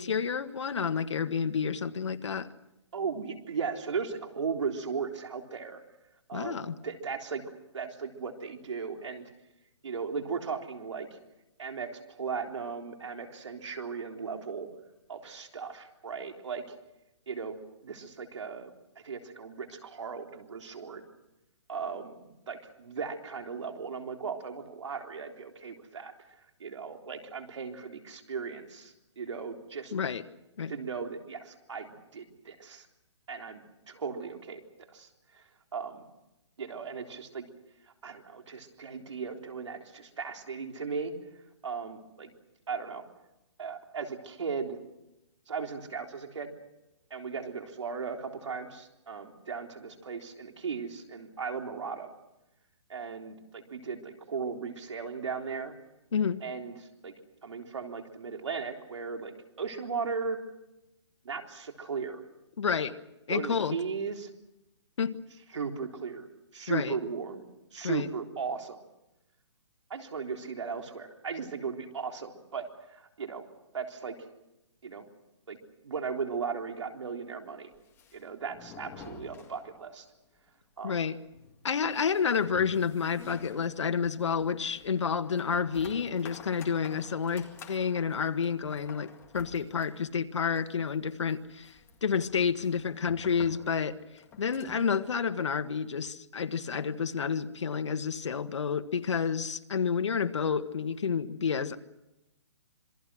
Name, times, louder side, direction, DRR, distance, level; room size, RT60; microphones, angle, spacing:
voice 1, 0.0-2.5 6.3-6.8 29.9-30.2 30.6-30.7 56.1-56.4 62.6-63.0 63.3-63.8 65.0-65.2 66.7-67.0 67.8-68.1 80.8-81.2 81.6-91.7 92.0-94.0 94.4-101.8, left 6 dB, 75° left, 11 dB, 1.5 m, -30 dB
voice 2, 2.9-5.8 6.3-7.5 7.7-9.3 9.8-11.1 11.6-14.7 15.1-16.6 17.3-17.6 17.8-21.0 21.7-26.1 26.6-29.9 30.7-32.9 33.3-34.6 34.9-35.1 35.3-35.4 35.7-36.1 36.6-37.5 38.0-41.1 41.6-42.3 42.7-43.0 43.6-44.8 45.5-46.5 47.1-52.1 52.9-55.8 56.4-57.1 57.4-60.4 61.2-62.2 63.3-64.3 65.5-66.3 66.5-67.4 67.7-68.8 69.9-73.4 73.7-74.3 74.8-75.0 75.5-75.6 75.8-77.7 78.1-80.1 80.8-81.0, right 5 dB, 75° right, 4 dB, 3.7 m, -37 dB
sound 1, 77.7-80.1 80.3-80.4 80.8-80.9 81.3-95.0, left 6 dB, 15° left, 2.1 m, -51 dB
27.0 x 22.5 x 6.3 m, 0.94 s
hypercardioid pair, 160°, 15 cm